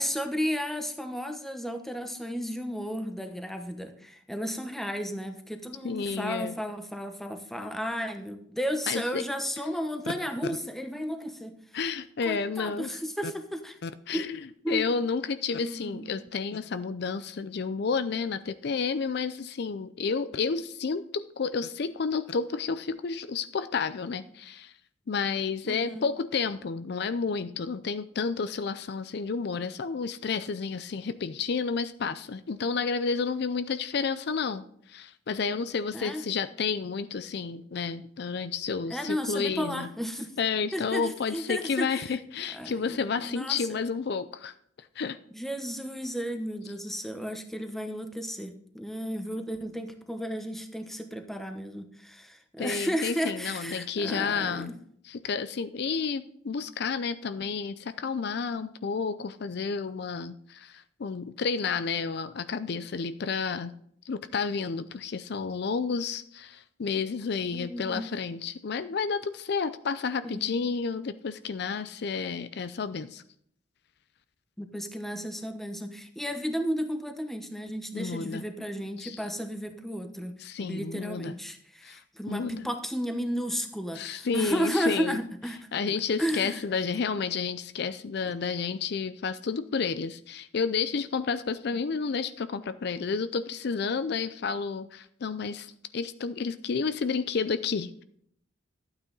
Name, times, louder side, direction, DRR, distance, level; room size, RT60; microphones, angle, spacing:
voice 1, 0.0-11.6 12.2-13.8 14.1-14.3 14.6-15.0 15.6-16.1 25.6-26.1 35.9-36.2 38.9-40.3 40.7-42.0 42.5-43.8 45.3-54.7 67.5-68.1 70.2-70.5 74.6-80.3 80.6-86.6 88.2-88.3 91.7-91.8, equal, ahead, 6 dB, 0.9 m, -33 dB
voice 2, 5.8-6.5 8.9-9.2 11.7-13.0 13.8-14.4 14.7-24.7 25.1-39.9 40.4-44.5 45.0-45.2 52.6-54.7 55.0-63.7 64.1-73.2 77.9-78.4 79.0-79.2 80.4-81.3 81.8-82.0 82.3-82.6 84.0-85.2 85.7-98.0, left 5 dB, 55° left, 13 dB, 0.4 m, -31 dB
12.0 x 8.8 x 4.0 m, 0.68 s
head